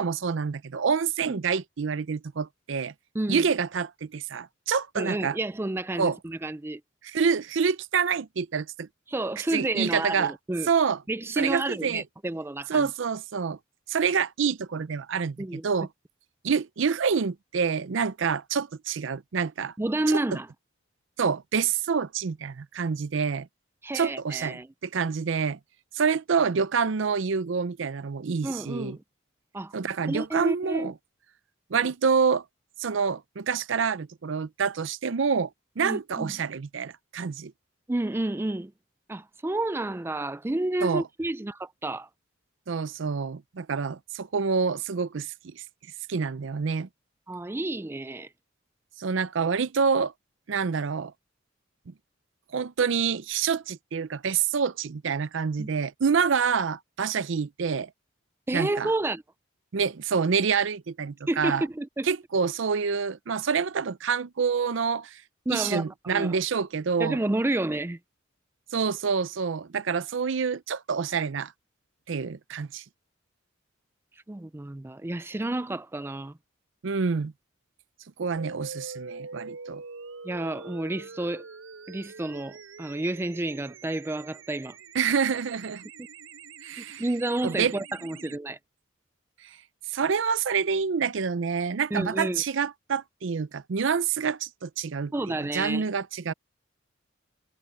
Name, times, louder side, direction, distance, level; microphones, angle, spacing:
voice 1, 0.0-2.9 3.3-5.4 6.0-6.2 7.0-8.9 9.5-10.3 10.7-11.0 11.4-12.0 12.7-13.6 13.9-15.9 16.4-19.7 20.1-20.4 21.2-23.5 23.9-25.6 25.9-29.0 29.7-30.9 31.7-32.4 32.8-35.5 35.8-37.5 40.8-41.1 42.7-45.6 46.1-46.9 49.0-50.1 50.5-51.1 51.9-52.0 52.5-57.9 58.5-58.9 59.7-61.6 62.0-65.2 65.5-67.2 68.7-71.5 72.1-72.8 76.8-77.3 78.2-79.8 84.9-85.8 86.6-87.0 87.4-87.7 89.9-96.3, right 6 dB, 65° right, 0.5 m, -27 dB
voice 2, 3.1-3.5 5.0-6.8 9.1-10.7 11.1-12.9 15.4-15.6 19.8-20.5 23.8-24.7 28.4-29.0 29.5-29.8 30.1-30.9 35.8-36.3 37.9-38.7 39.1-42.1 47.3-48.3 55.6-55.7 58.5-59.2 61.3-62.1 65.5-66.4 67.0-68.0 74.3-76.3 80.2-81.4 81.9-84.8 86.0-86.1 86.7-88.6 91.9-92.4 95.1-95.9, right 2 dB, 10° right, 0.3 m, -30 dB
sound 1, 78.4-88.4, right 4 dB, 85° right, 4.7 m, -44 dB
head